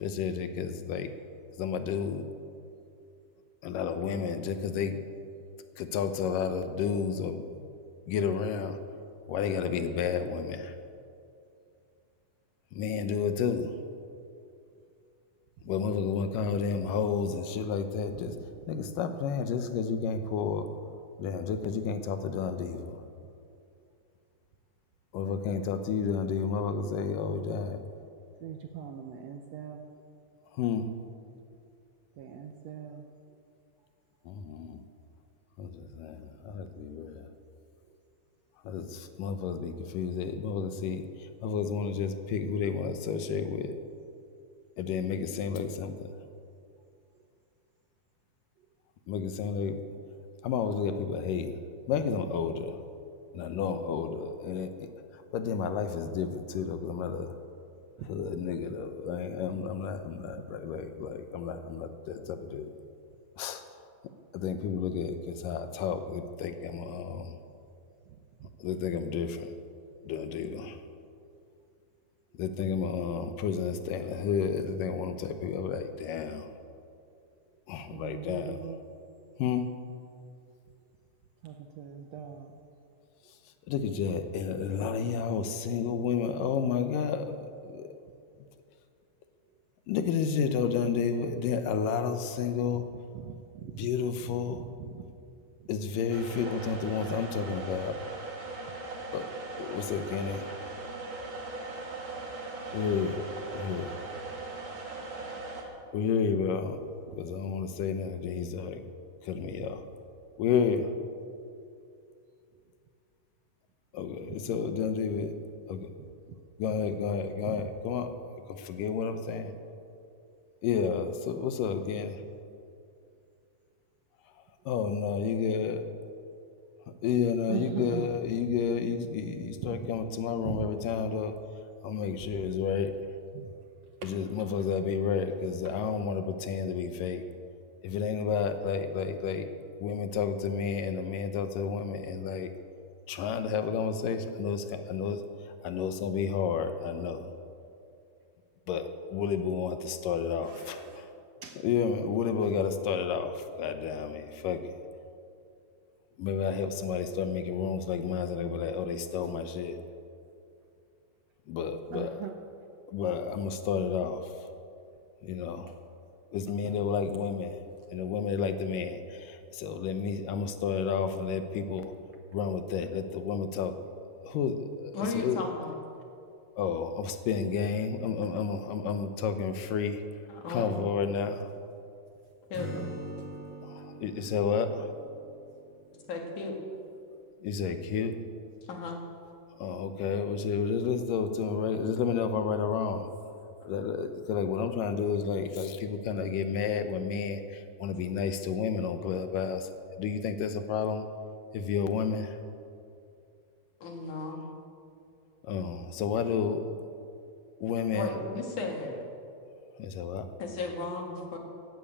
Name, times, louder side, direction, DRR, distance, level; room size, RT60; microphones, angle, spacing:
voice 1, 0.0-1.1 1.6-2.3 3.6-5.0 5.8-7.4 8.1-8.8 9.3-10.7 12.7-13.7 15.6-18.3 18.7-20.7 21.2-23.0 25.1-27.8 30.5-30.9 34.3-34.8 35.6-37.3 38.6-41.0 41.4-43.8 44.8-46.1 49.1-49.8 50.4-51.6 51.9-52.8 53.3-54.9 55.3-57.3 58.1-62.7 63.4-63.6 64.3-67.4 68.6-69.5 70.0-70.8 72.4-76.5 77.7-78.6 79.4-79.7 83.7-87.9 89.9-92.8 93.8-94.6 95.7-98.0 99.1-99.3 99.6-100.5 102.7-103.3 103.5-104.0 105.9-106.8 107.2-108.8 109.2-109.8 110.4-110.9 113.9-115.3 115.7-115.9 116.6-118.1 118.5-119.5 120.6-122.2 124.7-125.8 127.0-131.3 131.8-132.9 134.0-137.2 137.8-139.5 139.8-142.5 143.1-145.2 145.6-147.3 148.7-151.1 151.6-154.7 156.2-159.8 161.5-162.3 162.9-164.3 165.2-165.7 166.3-167.6 167.9-171.9 172.3-173.8 174.0-175.4 176.6-180.0 180.5-181.5 183.6-184.9 187.4-188.2 189.6-193.1 193.6-199.7 200.0-201.0 201.5-202.4 205.4-206.7 207.6-208.1 209.8-210.3, left 6 dB, 85° left, 9 dB, 2.5 m, -31 dB
voice 2, 28.4-29.9 32.2-33.1 36.2-36.3 58.0-58.1 60.3-60.4 68.1-68.5 77.9-78.8 81.4-82.5 92.7-92.8 93.1-93.9 94.2-95.1 95.6-95.7 105.2-105.3 107.0-107.2 107.7-107.9 108.7-108.9 109.4-109.7 114.2-114.5 115.1-115.2 115.8-116.4 117.4-117.6 127.5-128.1 129.4-130.0 130.4-130.7 132.3-132.5 133.3-133.5 134.0-134.2 135.6-135.7 136.9-137.0 150.4-151.1 151.4-151.6 161.9-162.4 166.6-166.8 183.8-183.9, right 9 dB, 75° right, 5 dB, 1.6 m, -41 dB
Electric Water Boiler, 96.1-105.6, right 3 dB, 40° right, 2.6 m, -40 dB
voice 3, 174.9-175.7 180.3-180.9 182.5-182.8 186.1-186.6 188.7-189.0 203.8-204.4 207.9-209.0 210.4-211.4, left 3 dB, 65° left, 2 dB, 3.3 m, -35 dB
Acoustic guitar / Strum, 182.5-186.4, equal, 45° left, 3.8 m, -43 dB
15.5 x 10.5 x 8.7 m, 2.5 s
omnidirectional pair, 3.8 m